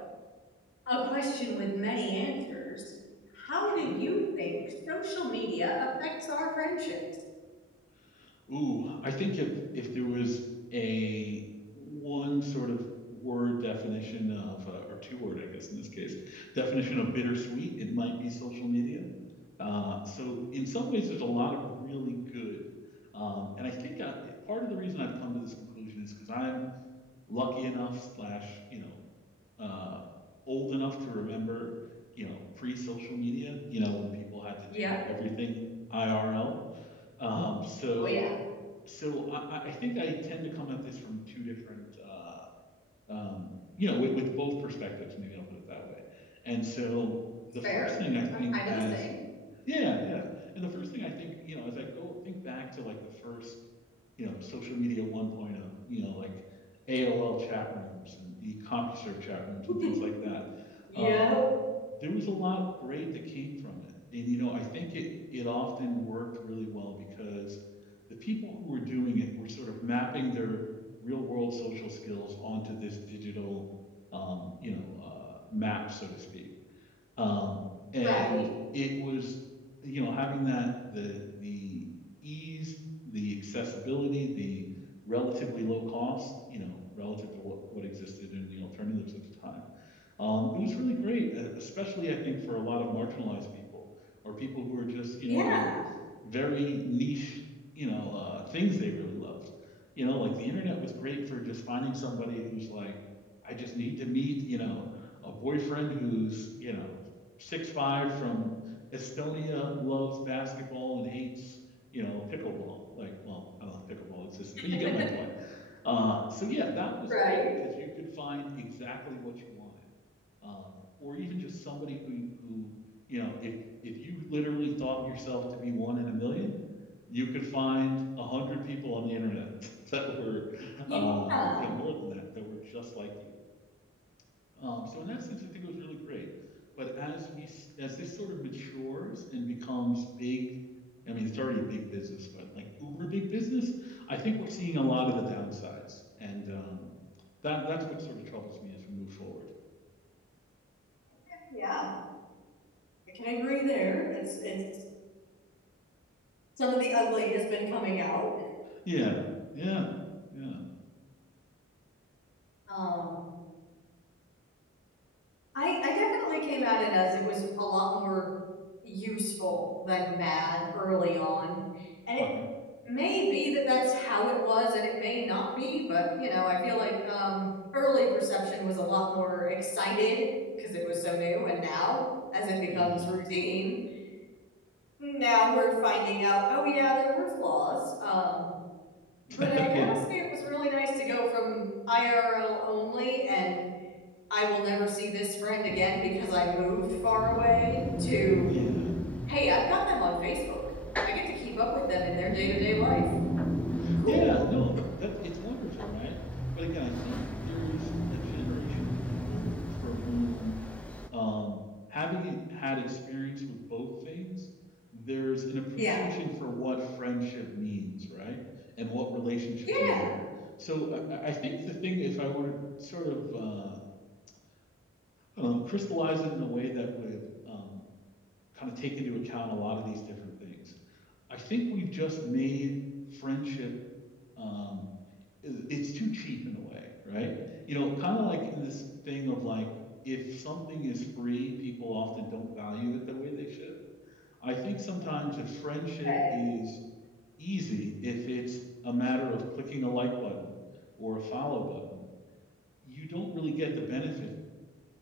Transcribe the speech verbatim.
A question with many answers. How do you think social media affects our friendships? Ooh, I think if if there was a one sort of word definition of, uh, or two word, I guess in this case, definition of bittersweet, it might be social media. Uh, so in some ways, there's a lot of really good, um, and I think I, part of the reason I've come to this conclusion is because I'm lucky enough slash you know uh, old enough to remember you know pre-social media, you know when people had to do Yeah. everything I R L. Um, Oh, so yeah. so I, I I think I tend to come at this from two different, uh, um, you know, with, with both perspectives. Maybe I'll put it that way. And so the first Fair. thing I I'm think kind of the as same. yeah, yeah. And the first thing I think, you know, as I go think back to like the first, you know, social media 1.0, you know, like A O L chat rooms and the CompuServe chat rooms and things like that. Um, Yeah. there was a lot great that came from it. And you know, I think it it often worked really well because the people who were doing it were sort of mapping their real world social skills onto this digital, um, you know, uh, map, so to speak. Um, and Right. it was, you know, having that the the ease, the accessibility, the relatively low cost, you know, relative to what, what existed in the alternatives at the time. Um, it was really great, uh, especially I think for a lot of marginalized people or people who are just, you know, had Yeah. very niche, you know, uh, things they really loved. You know, like the internet was great for just finding somebody who's like, I just need to meet, you know, a boyfriend who's, you know, six five from Estonia, loves basketball and hates, you know, pickleball. Like, well, I don't know if pickleball exists, but you get my point. Uh, so yeah, that was great Right. because you could find exactly what you wanted. Um, or even just somebody who, who, you know, if, if you literally thought yourself to be one in a million, you could find a hundred people on the internet that were, uh, you know, Yeah. more than that, that were just like you. Um, so in that sense, I think it was really great. But as we, s- as this sort of matures and becomes big, I mean, it's already a big business, but like uber big business, I think we're seeing a lot of the downsides, and um, that that's what sort of troubles me as we move forward. Yeah. I can agree there. It's it's some of the ugly has been coming out. Yeah, yeah, yeah. Um, I I definitely came at it as it was a lot more useful than bad early on, and it Okay. may be that that's how it was, and it may not be. But you know, I feel like um, early perception was a lot more excited because it was so new, and now as it becomes Yeah. routine, now we're finding out, oh yeah, there were flaws. Um, but I gotta Yeah. say, it was really nice to go from I R L only and I will never see this friend again because I moved far away to, Yeah. hey, I've got them on Facebook. I get to keep up with them in their day-to-day life. Yeah, Cool. no, that it's wonderful, right? But again, I think there's a generation of people for whom, um, having had experience with both things, there's an Yeah. appreciation for what friendship means, right? And what relationships mean. Yeah. So I, I I think the thing, if I were to sort of uh, um, crystallize it in a way that would um, kind of take into account a lot of these different things. I think we've just made friendship, um, it's too cheap in a way, right? You know, kind of like in this thing of like, if something is free, people often don't value it the way they should. I think sometimes if friendship Okay. is easy, if it's a matter of clicking a like button or a follow button, you don't really get the benefit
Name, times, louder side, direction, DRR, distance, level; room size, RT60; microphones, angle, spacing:
voice 1, 0.9-2.8 3.3-7.0 34.7-35.0 38.0-38.3 47.6-47.9 48.3-49.1 59.8-59.9 60.9-61.4 78.0-78.5 95.2-95.8 114.6-114.7 117.1-117.5 130.9-131.7 151.3-151.9 153.2-154.6 156.6-158.3 162.7-163.2 165.5-168.3 168.8-172.2 172.9-177.5 177.7-180.3 180.6-182.0 182.3-183.8 185.0-188.5 189.3-193.7 194.3-198.6 199.3-200.6 201.0-203.0 204.0-204.3 215.8-216.1 219.7-220.1 246.0-246.4, left 1 dB, 55° left, -3 dB, 4.7 m, -29 dB
voice 2, 8.1-9.5 9.7-10.4 10.7-11.4 11.7-12.8 13.1-19.1 19.6-22.6 23.1-26.6 27.3-28.9 29.6-30.0 30.5-31.7 32.2-35.6 35.9-38.2 38.9-42.5 43.1-43.5 43.8-47.1 47.5-49.1 49.7-50.3 50.6-52.9 53.2-53.5 54.2-56.3 56.9-61.4 62.0-65.1 65.3-67.6 68.2-70.6 71.0-73.6 74.1-76.5 77.2-77.6 77.9-78.4 78.7-79.4 79.8-81.8 82.2-82.7 83.1-84.6 85.0-89.1 89.4-93.8 94.2-95.7 96.2-97.4 97.8-99.4 100.0-102.9 103.4-107.0 107.4-111.6 111.9-117.4 117.8-119.7 120.4-122.7 123.1-123.5 123.8-126.5 127.1-133.3 134.6-136.3 136.8-140.5 141.1-146.9 147.4-149.4 158.9-159.3 159.5-159.9 160.3-160.6 172.2-172.4 182.7-183.1 189.3-189.9 198.5-198.9 203.8-206.1 206.6-209.5 209.8-210.5 211.1-211.6 211.9-214.5 214.9-218.4 218.8-220.1 220.6-223.8 225.4-227.8 228.5-230.7 231.3-232.7 233.1-233.7 234.4-234.8 235.4-237.3 237.7-239.7 240.0-243.8 244.1-246.8 247.4-250.5 251.0-252.0 252.8-254.3, equal, 40° left, 1 dB, 2.4 m, -35 dB
sound 1, 195.7-211.1, equal, 5° left, 0.7 m, -35 dB
25.0 x 9.0 x 5.2 m, 1.4 s
head